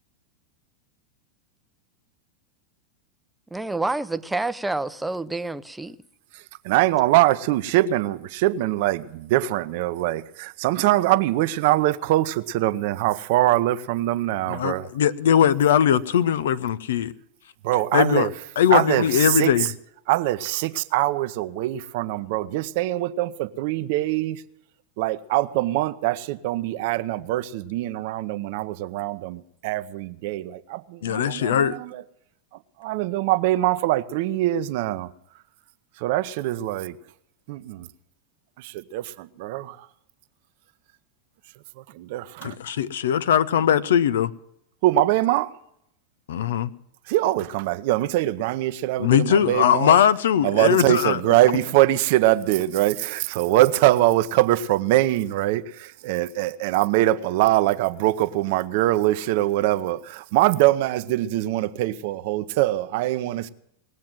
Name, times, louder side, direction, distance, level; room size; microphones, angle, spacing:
voice 1, 3.5-6.0, right 2 dB, 5° right, 0.6 m, -28 dB
voice 2, 6.6-14.9 17.6-18.3 18.7-19.5 20.1-24.4 25.0-32.0 32.8-35.1 36.0-36.9 37.5-37.9 38.6-39.8 42.0-42.5 44.8-45.5 47.1-50.0 50.4-63.5, right 15 dB, 60° right, 0.7 m, -23 dB
voice 3, 14.5-17.1 17.9-18.3 18.6-19.7 31.0-31.7 42.4-44.3 46.3-46.7 49.0-51.2, left 9 dB, 80° left, 0.6 m, -20 dB
20.0 x 7.6 x 7.5 m
hypercardioid pair, 105°, 0 cm